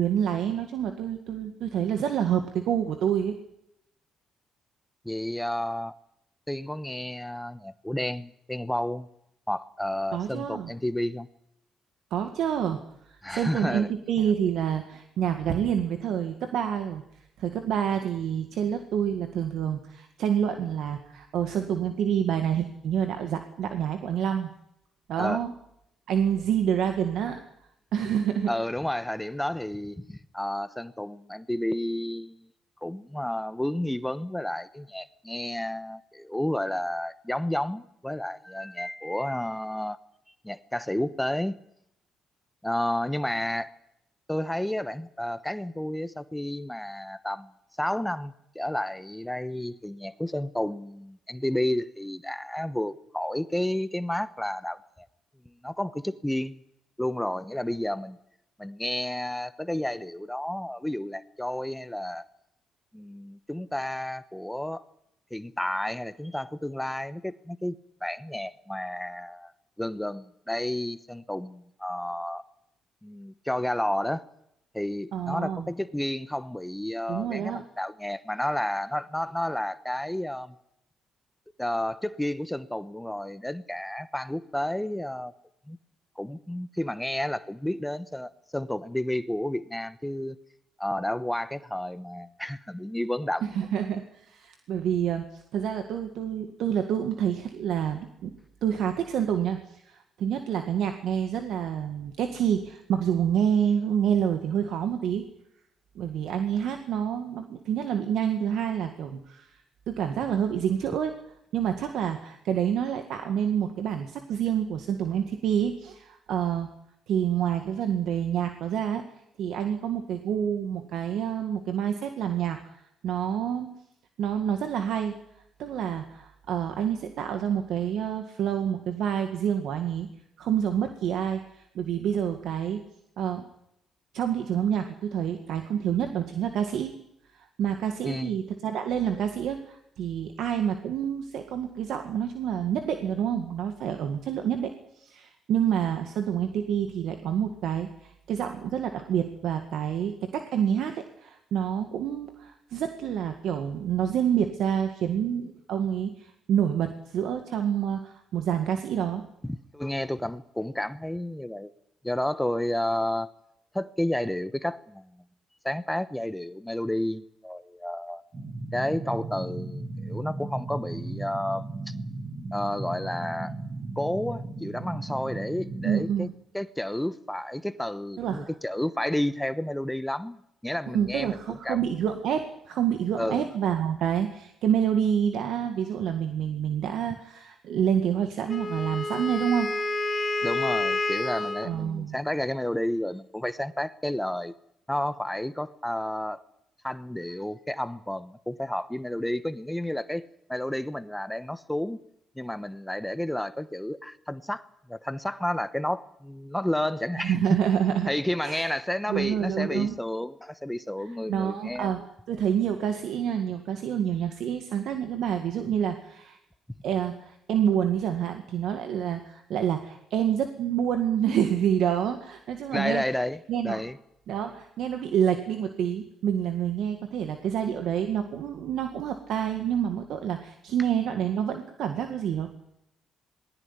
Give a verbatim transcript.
luyến láy, nói chung là tôi tôi tôi thấy là rất là hợp cái gu của tôi ấy. Vậy uh, Tiên có nghe ờ, nhạc của Đen Đen Vâu hoặc uh, Có Sơn Tùng chứ, em tê pê không? có chứ. Sơn Tùng em tê pê thì là nhạc gắn liền với thời cấp ba rồi. Thời cấp ba thì trên lớp tôi là thường thường tranh luận là ở Sơn Tùng em tê pê bài này hình như là đạo dạ, đạo nhái của anh Long. Ờ, Đó, anh G Dragon á. ừ đúng rồi, thời điểm đó thì ờ, Sơn Tùng em tê pê cũng ờ, vướng nghi vấn với lại cái nhạc nghe kiểu gọi là giống giống với lại ờ, nhạc của ờ, nhạc ca sĩ quốc tế. Ờ, nhưng mà tôi thấy á, bản ờ, cá nhân tôi á, sau khi mà tầm sáu năm trở lại đây thì nhạc của Sơn Tùng em tê pê thì đã vượt khỏi cái cái mác là đạo nhạc, nó có một cái chất riêng luôn rồi, nghĩa là bây giờ mình mình nghe tới cái giai điệu đó, ví dụ Lạc Trôi hay là ừm, chúng ta của hiện tại hay là chúng ta của tương lai, mấy cái mấy cái bản nhạc mà gần gần đây Sơn Tùng ờ, ừm, cho ra lò đó, thì Ờ, nó đã có cái chất riêng, không bị đúng uh, rồi gán gấp á. đạo nhạc, mà nó là nó nó nó là cái ờ, ờ, chất riêng của Sơn Tùng luôn rồi, đến cả fan quốc tế ờ, cũng cũng khi mà nghe là cũng biết đến Sơn, Sơn Tùng em tê pê của Việt Nam chứ, ờ, đã qua cái thời mà bị nghi vấn đạo nhạc. Bởi vì ờ, thật ra là tôi tôi tôi là tôi cũng thấy là tôi khá thích Sơn Tùng nha. Thứ nhất là cái nhạc nghe rất là catchy, mặc dù nghe nghe lời thì hơi khó một tí, bởi vì anh ấy hát nó, nó thứ nhất là bị nhanh, thứ hai là kiểu tôi cảm giác là hơi bị dính chữ ấy. Nhưng mà chắc là cái đấy nó lại tạo nên một cái bản sắc riêng của Sơn Tùng em tê pê ấy. Ờ, thì ngoài cái phần về nhạc đó ra ấy, thì anh có một cái gu, một cái ờ, một cái mindset làm nhạc nó nó nó rất là hay. Tức là ờ, anh ấy sẽ tạo ra một cái ờ, flow, một cái vibe riêng của anh ấy, không giống bất kỳ ai. Bởi vì bây giờ cái ờ, trong thị trường âm nhạc thì tôi thấy cái không thiếu nhất đó chính là ca sĩ. Mà ca sĩ thì Ừ. thật ra đã lên làm ca sĩ á, thì ai mà cũng sẽ có một cái giọng nói chung là nhất định rồi, đúng không, nó phải ở một chất lượng nhất định. Nhưng mà Sơn Tùng em tê pê thì lại có một cái cái giọng rất là đặc biệt, và cái cái cách anh ấy hát ấy nó cũng rất là kiểu nó riêng biệt ra, khiến ông ấy nổi bật giữa trong ờ, một dàn ca sĩ đó. Tôi nghe tôi cảm cũng cảm thấy như vậy, do đó tôi ờ, thích cái giai điệu, cái cách mà sáng tác giai điệu melody, rồi cái câu từ kiểu nó cũng không có bị ờ, ờ, gọi là cố á, chịu đấm ăn xôi để Ừ, để ừ. cái cái chữ phải, cái từ Tức cũng như là cái chữ phải đi theo cái melody lắm, nghĩa là mình Ừm, tức nghe là mình không cũng cảm. không bị gượng ép, không bị gượng ép Ừ, vào cái cái melody đã, ví dụ là mình mình mình đã lên kế hoạch sẵn hoặc là làm sẵn đấy, đúng không? đúng rồi, kiểu là mình Ờ, mình sáng tác ra cái melody rồi mình cũng phải sáng tác cái lời, nó phải có ờ, thanh điệu, cái âm vần nó cũng phải hợp với melody, có những cái giống như là cái melody của mình là đang nó xuống, nhưng mà mình lại để cái lời có chữ thanh sắc, rồi thanh sắc nó là cái nốt nốt lên chẳng hạn, thì khi mà nghe là sẽ nó đúng bị rồi, nó sẽ đúng, bị đúng. sượng, nó sẽ bị sượng người người Nó nghe. ờ, tôi thấy nhiều ca sĩ nha, nhiều ca sĩ và nhiều nhạc sĩ sáng tác những cái bài ví dụ như là ờ, em buồn đi chẳng hạn, thì nó lại là lại là em rất buồn gì đó. Nói chung là đây đây nghe đây nghe nó đây đó, nghe nó bị lệch đi một tí. Mình là người nghe có thể là cái giai điệu đấy nó cũng nó cũng hợp tai, nhưng mà mỗi tội là khi nghe đoạn đấy nó vẫn có cảm giác cái gì đó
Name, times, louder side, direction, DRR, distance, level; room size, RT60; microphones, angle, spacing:
voice 1, 0.0-3.4 10.1-10.7 12.1-12.8 13.1-17.0 17.4-24.5 25.1-25.5 26.1-27.4 27.9-28.5 75.1-75.7 77.1-77.6 93.4-95.3 95.5-98.3 98.6-105.3 106.0-109.5 109.9-111.1 111.5-116.7 117.1-119.0 119.4-122.6 123.0-123.7 124.2-125.2 125.6-130.1 130.4-131.4 131.8-132.8 133.2-133.4 134.1-136.9 137.6-159.2 175.8-176.3 178.2-178.5 180.9-189.7 191.6-192.2 207.2-208.1 208.4-208.6 209.1-210.0 211.3-216.4 216.8-223.0 223.5-223.8 224.3-232.6, right 9 dB, 80° right, 6 dB, 1.9 m, -28 dB
voice 2, 5.0-5.9 6.5-9.1 9.5-11.3 13.2-13.9 25.2-25.4 28.5-32.4 32.8-40.0 40.4-41.6 42.6-43.7 44.3-47.5 47.8-55.1 55.6-56.6 57.0-58.2 58.6-62.2 62.9-64.8 65.3-69.5 69.8-72.4 73.0-74.2 74.7-80.5 81.6-85.3 85.7-85.8 86.2-90.4 90.8-93.5 138.0-138.4 159.4-161.7 162.0-163.3 163.7-165.1 165.6-168.2 168.7-171.9 172.5-173.5 174.0-176.3 176.5-181.9 183.2-183.5 190.4-194.5 194.9-196.4 196.8-202.0 202.4-207.4 208.1-211.9 222.7-223.4 223.6-224.0, left 1 dB, 5° left, 13 dB, 1.0 m, -31 dB
sound 1, 168.3-176.0, right 2 dB, 35° right, 2.5 m, -36 dB
Wind instrument woodwind instrument, 188.5-191.7, left 2 dB, 30° left, 2.8 m, -29 dB
20.0 x 16.5 x 9.8 m, 0.78 s
cardioid pair, 90°, 0 cm